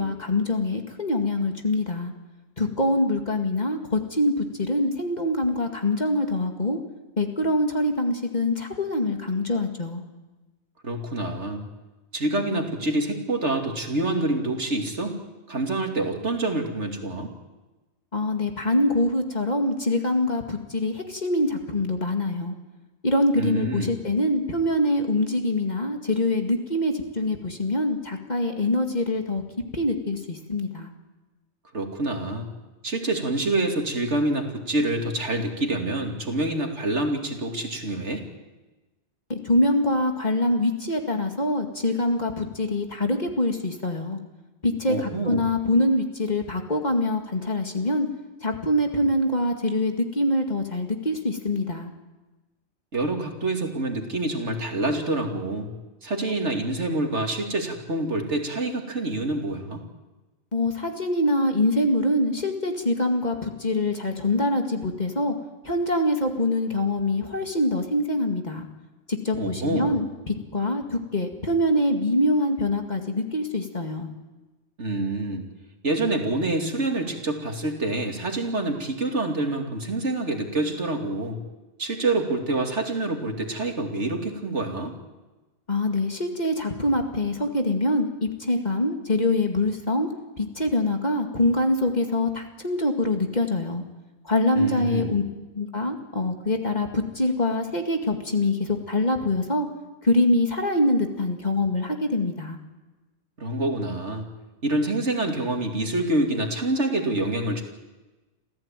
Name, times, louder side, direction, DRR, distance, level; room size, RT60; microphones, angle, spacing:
voice 1, 0.0-2.1 2.6-6.8 7.2-10.0 18.1-22.5 23.0-29.4 29.7-30.9 39.3-44.2 44.6-48.1 48.4-51.9 60.5-65.3 65.6-68.7 69.1-74.1 85.7-90.1 90.4-93.8 94.2-95.2 95.5-99.7 100.0-102.6, left 1 dB, 35° left, 4 dB, 2.3 m, -24 dB
voice 2, 10.8-11.6 12.1-15.2 15.5-17.3 23.4-23.9 31.7-32.5 32.8-38.2 44.9-45.5 52.9-55.7 56.0-59.8 69.4-70.0 74.8-75.4 75.8-81.4 81.8-84.9 94.5-95.2 103.4-104.3 104.6-107.6, right 2 dB, 70° right, 3 dB, 3.1 m, -27 dB
27.5 x 15.0 x 9.0 m, 1.1 s
omnidirectional pair, 1.2 m